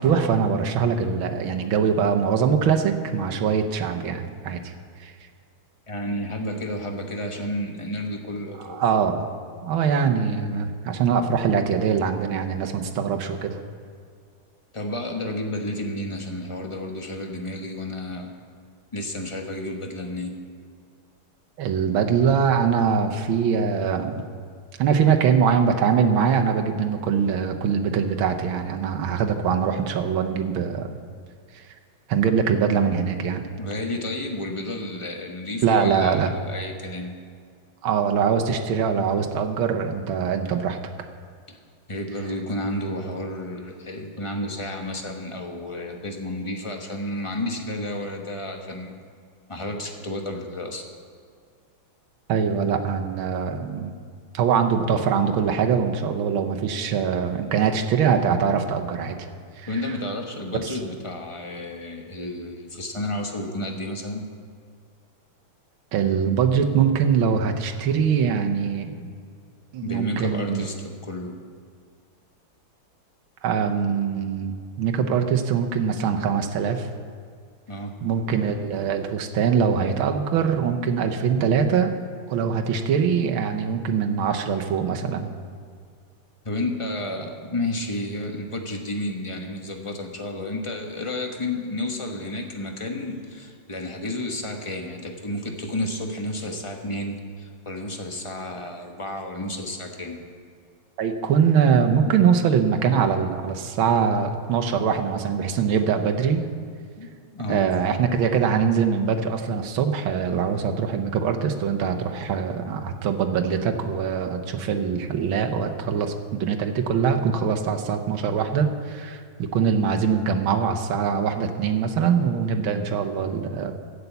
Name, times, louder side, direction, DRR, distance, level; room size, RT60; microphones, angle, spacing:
voice 1, 0.0-4.6 5.0-5.1 8.7-9.2 9.6-13.6 21.6-24.1 24.8-30.9 31.5-31.6 32.1-33.4 35.6-36.3 37.8-40.8 52.3-53.9 54.3-59.2 59.6-59.7 65.9-68.9 69.7-70.6 73.4-76.9 78.0-81.9 82.3-85.3 101.0-106.4 107.5-123.7, right 7 dB, 80° right, 4 dB, 1.8 m, -23 dB
voice 2, 5.9-8.8 14.7-18.3 18.9-20.4 28.7-28.9 33.6-37.1 41.5-41.6 41.9-48.9 49.5-50.8 59.7-64.3 68.8-69.1 69.8-71.3 77.7-77.9 86.4-100.2 107.0-107.1 107.3-107.7, left 1 dB, 20° left, 2 dB, 0.9 m, -31 dB
11.0 x 8.2 x 8.1 m, 2.2 s
omnidirectional pair, 2.2 m